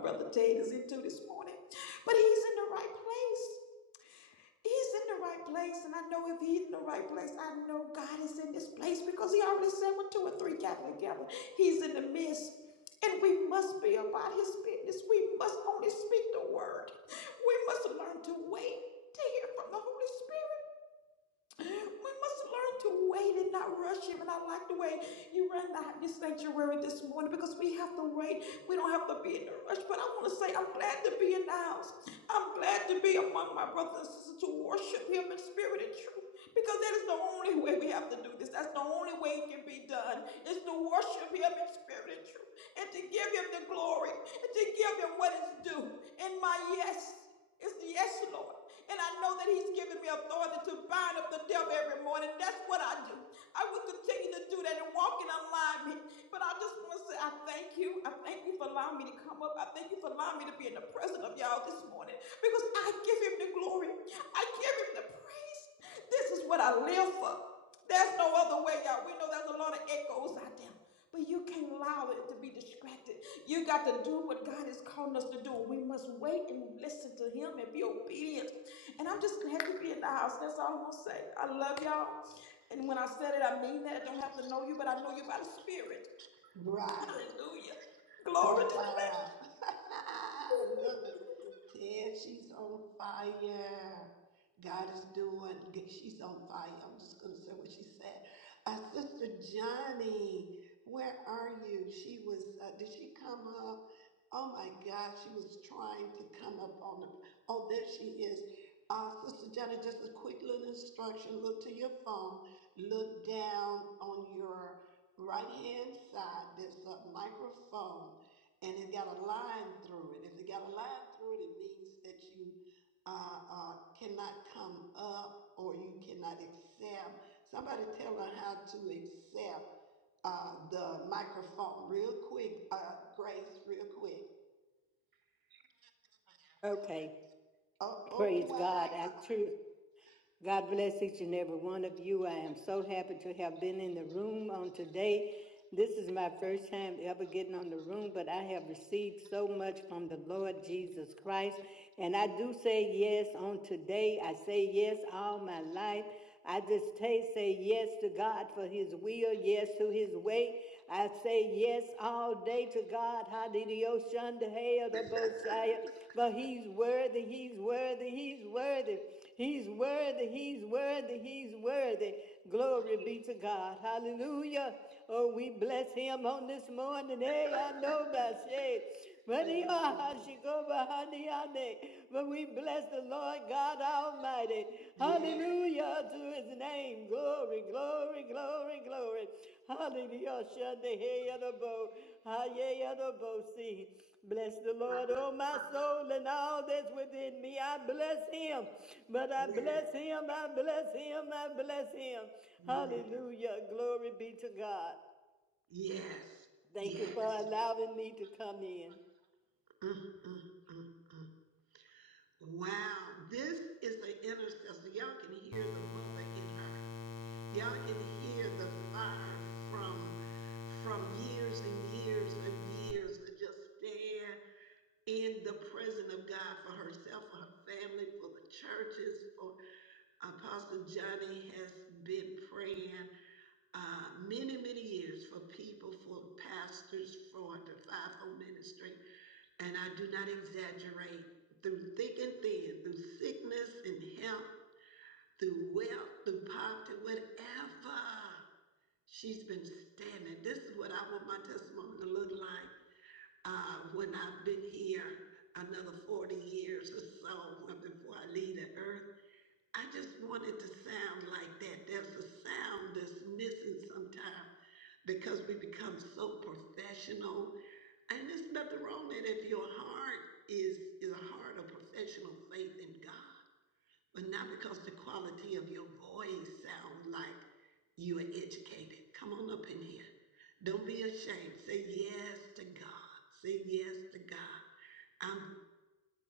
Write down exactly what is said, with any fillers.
Brother Tate is into this morning. But he's in the right place. He's in the right place. And I know if he's in the right place, I know God is in this place because he already said when two or three gather together, he's in the midst. And we must be about his business. We must only speak the word. We must learn to wait to hear from the Holy Spirit. We must learn to wait and not rush him. And I like the way you ran out this sanctuary this morning because we have to wait. We don't have to be in a rush. But I want to say I'm glad to be in the house. I'm glad to be among my brothers and sisters to worship him in spirit and truth. Because that is the only way we have to do this. That's the only way it can be done. Is to worship him in spirit and truth. And to give him the glory. And to give him what is due. And my yes is the yes, Lord. And I know that he's given me authority to bind up the devil every morning. That's what I do. I will continue to do that and walk in alignment. But I just want to say I thank you. I thank you for allowing me to come up. I thank you for allowing me to be in the presence of y'all this morning. Because I give him the glory. I give him the praise. This is what I live for. There's no other way, y'all. We know there's a lot of echoes out there. But you can't allow it to be distracted. You got to do what God is calling us to do. We must wait and listen to him and be obedient. And I'm just glad to be in the house. That's all I'm going to say. I love y'all. And when I said it, I mean that. I don't have to know you, but I know you by the Spirit. Right. Hallelujah. Glory to God. Yeah, she's on fire. God is doing, she's on fire. I'm just going to say what she said. Uh, Sister Johnny, where are you? She was, uh, did she come up? Oh my God, she was trying to come up on the, oh, there she is. Uh, Sister Johnny, just a quick little instruction. Look to your phone. Look down on your right-hand side. There's a microphone, and it got a line through it. If it got a line through it, it means that you uh, uh, cannot come up or you cannot accept. Somebody tell her how to accept uh, the microphone real quick, uh, Grace, real quick. Okay. Oh, oh, Praise wow. God. I'm true. God bless each and every one of you. I am so happy to have been in the room on today. This is my first time ever getting on the room, but I have received so much from the Lord Jesus Christ. And I do say yes on today. I say yes all my life. I just say yes to God for his will, yes to his way. I say yes all day to God. For he's worthy, he's worthy, he's worthy. He's worthy, he's worthy, he's worthy. Glory be to God. Hallelujah. Oh, we bless him on this morning. Hey, I know about it. But we bless the Lord God Almighty. Hallelujah to his name. Glory, glory, glory, glory. Hallelujah. Bless the Lord, oh my soul, and all that's within me. I bless him. But I bless him, I bless him, I bless him. Hallelujah. Glory be to God. Yes. Thank yes. you for allowing me to come in. Mm, mm, mm, mm. Wow, this is an intercessor. Y'all can hear the mother in her. Y'all can hear the fire from, from years and years and years to just stand in the presence of God for herself, for her family, for the churches. For Apostle Johnny has been praying uh, many, many years for people, for pastors, for the fivefold ministry. And I do not exaggerate. Through thick and thin, through sickness and health, through wealth, through poverty, whatever, she's been standing. This is what I want my testimony to look like uh, when I've been here another forty years or so before I leave the earth. I just want it to sound like that. There's a sound that's missing sometimes because we become so professional. And there's nothing wrong with it if your heart is, is a heart of professional faith in God. But not because the quality of your voice sounds like you are educated. Come on up in here. Don't be ashamed. Say yes to God. Say yes to God. I'm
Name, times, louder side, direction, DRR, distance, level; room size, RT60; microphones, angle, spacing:
voice 1, 0.0-3.5 4.1-4.3 4.6-12.5 13.0-18.8 19.1-20.6 21.6-45.9 46.2-47.1 47.6-67.4 67.9-70.7 71.1-86.0 87.1-87.8 88.3-89.1 90.5-90.9 91.3-91.4, left 8 dB, 55° left, 7 dB, 3.9 m, -36 dB
voice 2, 86.2-87.2 87.7-91.1 91.5-94.1 94.6-114.8 115.2-122.8 123.1-129.6 130.2-134.2 136.3-136.6 137.8-139.1 140.0-140.2 147.2-147.3 162.5-162.6 164.9-165.6 173.0-173.1 177.4-178.0 179.4-179.6 179.9-180.0 185.0-185.5 194.9-195.0 195.5-195.7 199.4-199.8 202.6-203.0 205.7-206.5 206.8-207.5 209.8-211.3 211.7-216.8 217.2-224.8 225.1-241.3 241.6-244.5 244.8-248.5 249.1-259.0 259.3-259.4 259.7-273.4 274.1-285.5, right 7 dB, 50° right, 9 dB, 4.3 m, -43 dB
voice 3, 136.6-137.1 138.2-139.5 140.4-165.8 166.1-169.0 169.4-174.7 175.1-178.8 179.1-193.9 194.2-202.3 202.7-204.9 206.7-209.0, equal, ahead, 9 dB, 3.4 m, -37 dB
sound 1, 215.5-222.9, left 4 dB, 40° left, 3.5 m, -45 dB
29.0 x 19.5 x 7.0 m, 1.2 s
hypercardioid pair, 50°, 47 cm